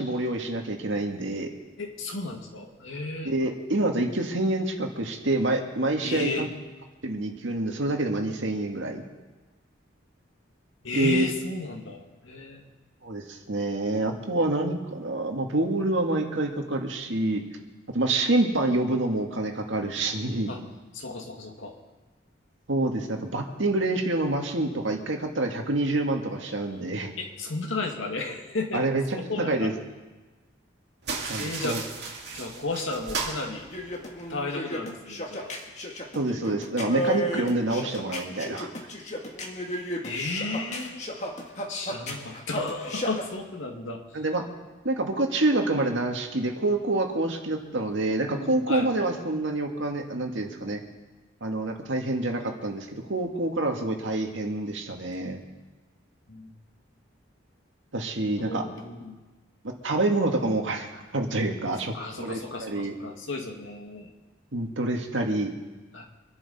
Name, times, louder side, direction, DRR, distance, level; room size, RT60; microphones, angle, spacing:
voice 1, 0.0-1.5 3.2-6.5 7.0-9.0 10.9-11.3 13.0-17.4 17.9-20.5 22.7-27.1 28.7-29.0 29.4-29.7 31.3-31.8 36.1-38.7 44.1-44.4 44.8-50.8 51.4-55.4 57.9-58.6 59.8-62.9 64.5-65.5, right 2 dB, 75° right, 3 dB, 1.9 m, -27 dB
voice 2, 1.8-3.3 6.0-6.5 10.8-12.6 20.5-20.6 20.9-21.7 27.2-28.8 29.1-29.7 31.4-31.8 32.3-33.7 34.3-35.6 40.0-41.0 41.7-44.2 48.3-48.9 56.3-56.5 58.4-59.2 61.8-64.1 65.9-66.1, left 3 dB, 85° left, 2 dB, 2.2 m, -34 dB
sound 1, 31.0-34.4, right 4 dB, 55° right, 2.3 m, -35 dB
sound 2, 33.6-43.2, equal, 35° left, 1.9 m, -33 dB
26.0 x 10.5 x 4.3 m, 1.2 s
head